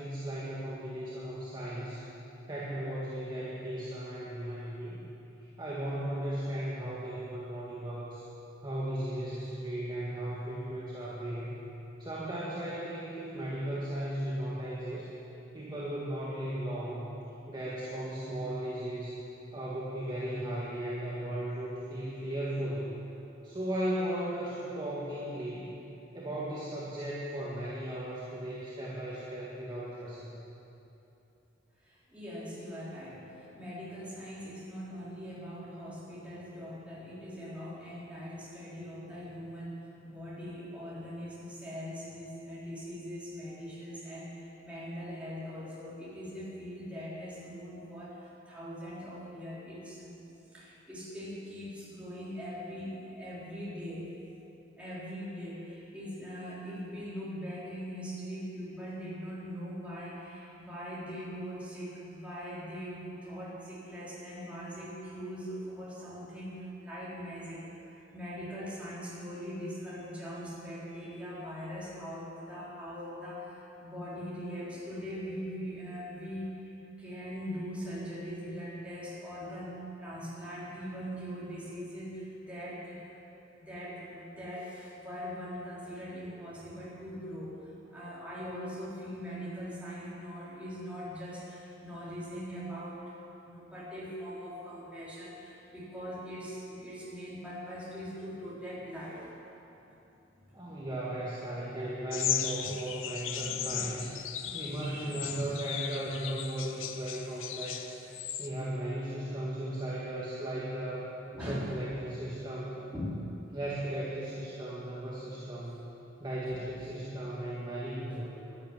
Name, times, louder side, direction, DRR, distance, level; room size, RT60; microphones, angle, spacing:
voice 1, 0.0-2.0 2.5-5.0 5.6-8.2 8.6-11.6 12.0-15.1 15.5-17.1 17.5-19.2 19.5-22.9 23.4-25.7 26.1-30.3 100.5-104.1 104.5-107.9 108.4-111.0 111.5-112.8 113.5-115.9 116.2-118.3, right 1 dB, 20° right, -7 dB, 1.9 m, -36 dB
voice 2, 31.8-50.2 50.5-54.1 54.8-76.7 77.0-83.2 83.6-93.0 93.4-99.4 102.2-102.7 103.2-103.8 104.4-105.5 111.3-111.8 112.9-113.2, equal, 5° right, -8 dB, 4.1 m, -41 dB
sound 1, 102.1-108.5, left 10 dB, 90° left, 0.8 m, -36 dB
11.5 x 11.0 x 9.0 m, 3.0 s
head